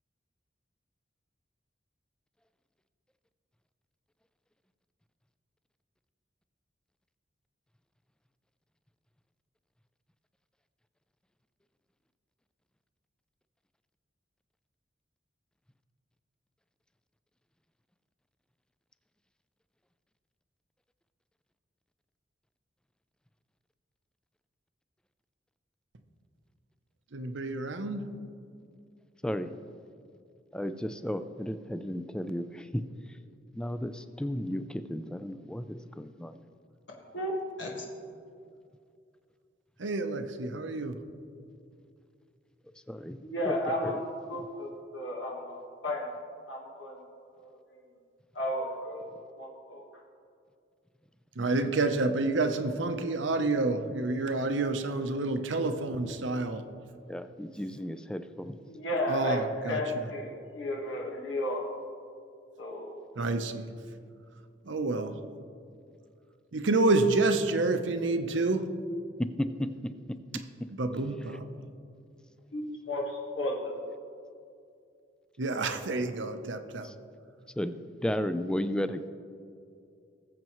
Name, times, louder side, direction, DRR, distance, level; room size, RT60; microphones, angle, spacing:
voice 1, 27.1-28.0 39.8-40.9 51.4-56.6 59.1-59.8 63.2-63.6 64.7-65.2 66.5-68.7 70.8-71.4 75.4-76.9, right 3 dB, 80° right, 8 dB, 0.8 m, -28 dB
voice 2, 30.5-32.6 33.6-36.3 42.9-43.2 43.5-44.0 57.1-58.6 69.4-69.7 76.8-76.9 77.6-77.7 78.0-79.1, equal, 5° left, 11 dB, 0.3 m, -34 dB
voice 3, 36.9-37.3 37.6-37.8 43.2-46.1 46.5-47.0 47.4-47.6 48.3-49.1 49.4-49.8 58.4-61.7 62.6-63.0 72.5-73.7, left 1 dB, 75° left, -2 dB, 1.5 m, -34 dB
19.5 x 7.5 x 3.1 m, 2.4 s
head